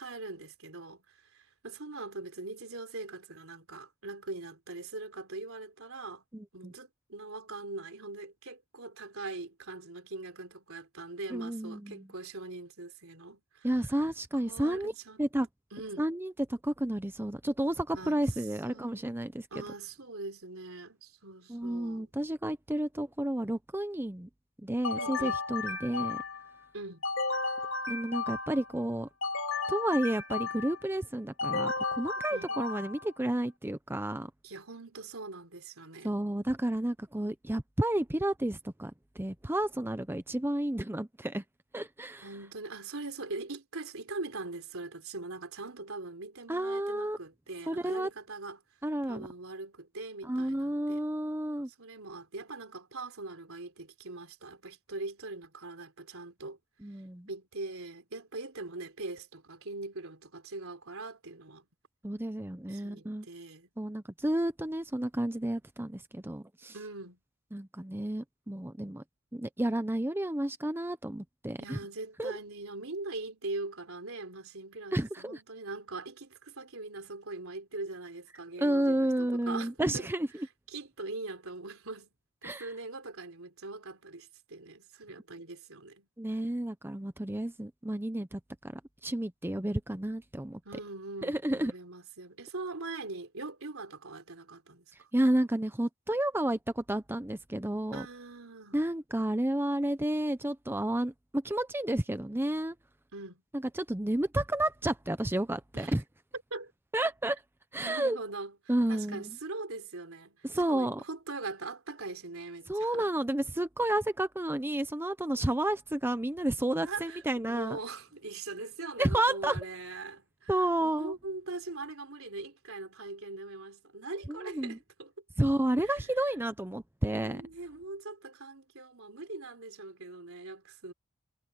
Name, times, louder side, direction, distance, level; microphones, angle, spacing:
voice 1, 0.0-6.2 6.5-13.7 14.5-15.2 15.7-16.1 17.9-18.2 18.6-19.0 19.5-22.1 25.0-25.4 26.7-27.0 32.3-32.5 34.4-36.2 42.2-48.6 49.1-51.0 51.8-56.6 57.3-61.7 62.7-63.7 66.7-67.2 71.6-80.1 80.4-82.1 82.4-86.1 90.7-95.1 97.9-98.8 103.1-103.4 105.7-105.9 106.5-106.7 107.8-108.6 108.9-113.1 116.9-120.5 120.8-125.1 125.4-125.5 125.8-126.0 127.2-130.9, right 3 dB, 85° right, 3.6 m, -42 dB
voice 2, 6.3-6.7 11.3-12.0 13.6-14.9 15.2-15.5 16.0-19.5 21.5-24.3 24.6-26.2 27.9-29.1 29.7-34.3 36.0-38.9 39.2-41.4 41.7-42.2 46.5-47.2 47.7-48.1 48.8-49.3 50.2-51.7 56.8-57.3 62.0-63.3 63.8-66.7 67.5-69.0 69.3-71.8 72.2-72.3 74.9-75.4 78.6-80.5 82.4-82.7 86.2-88.4 88.7-90.6 91.2-91.7 95.1-98.1 98.7-102.8 103.8-106.0 106.9-107.4 107.7-108.2 108.7-109.3 110.4-111.0 112.7-117.8 119.0-119.6 120.5-121.1 124.3-124.8 125.4-127.4, right 1 dB, 10° right, 0.7 m, -31 dB
sound 1, 24.8-26.5 27.0-28.7 29.2-30.9 31.4-33.1, left 4 dB, 70° left, 2.9 m, -34 dB
head